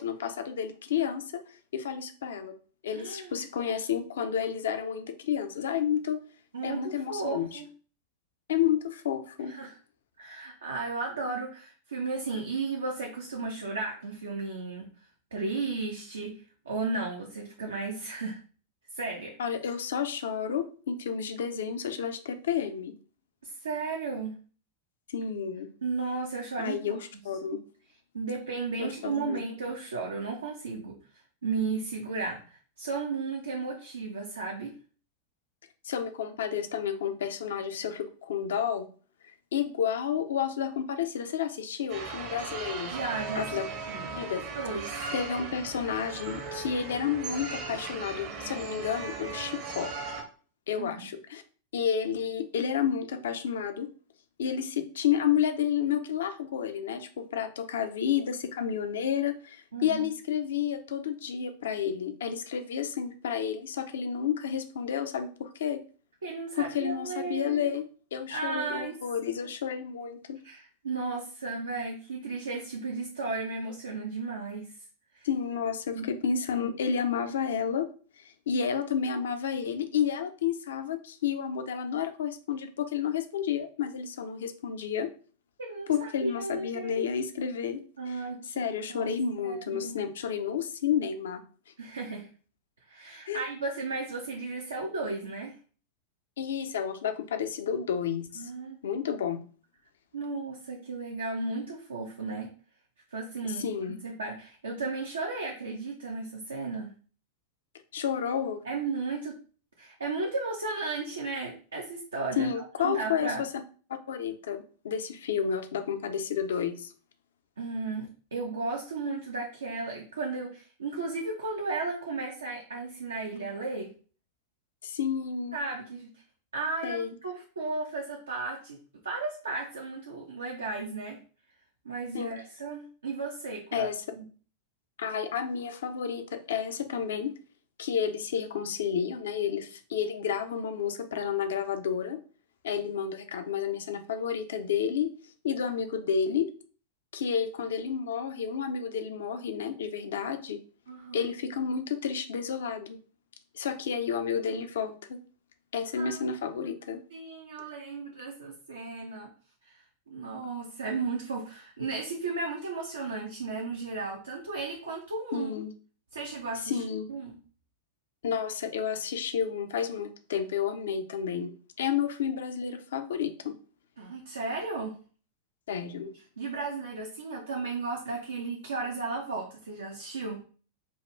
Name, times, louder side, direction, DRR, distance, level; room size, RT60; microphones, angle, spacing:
voice 1, 0.0-1.4 1.7-2.5 2.8-6.2 6.6-7.6 8.5-9.6 19.4-22.9 25.1-25.7 26.6-27.0 27.2-27.6 28.8-29.4 35.8-38.9 39.5-43.0 43.3-43.6 44.2-44.5 45.1-49.9 50.7-51.4 51.7-53.9 54.4-65.8 66.6-70.4 75.2-77.9 78.2-85.1 85.9-88.2 88.6-91.4 93.3-93.4 96.4-98.5 98.8-99.4 103.4-104.0 107.9-108.6 112.4-113.5 114.1-116.9 124.8-125.6 126.8-127.1 132.1-132.3 133.7-134.0 135.0-137.3 137.8-142.2 142.6-145.1 145.4-146.5 147.1-150.6 151.1-153.0 153.5-155.2 155.7-157.0 165.3-165.7 166.7-167.1 168.2-171.5 171.8-173.5 175.7-176.1, left 7 dB, 65° left, 8 dB, 0.6 m, -31 dB
voice 2, 2.9-3.4 6.5-7.7 9.5-9.8 10.2-14.9 15.3-16.4 16.7-18.4 18.9-19.4 23.4-24.3 25.8-27.0 28.1-34.7 42.8-43.5 43.9-45.0 50.8-51.1 59.7-60.0 66.2-67.7 68.3-68.9 70.4-74.7 75.1-75.3 76.0-76.1 85.6-86.9 88.0-88.6 88.9-89.1 89.4-90.0 91.8-92.3 92.9-95.5 98.3-98.8 100.1-102.5 103.1-103.7 104.0-107.0 108.6-109.4 109.8-113.4 117.6-123.9 125.5-126.1 126.5-128.8 129.0-131.2 131.8-134.2 150.9-151.3 156.0-156.2 157.1-159.3 159.7-165.5 166.1-166.8 167.1-167.4 174.0-175.0 176.4-180.4, right 3 dB, 70° right, 0 dB, 0.7 m, -34 dB
sound 1, 41.9-50.2, right 4 dB, 45° right, 1.0 m, -38 dB
5.3 x 2.4 x 3.2 m, 0.40 s
figure-of-eight pair, 90°, 0 cm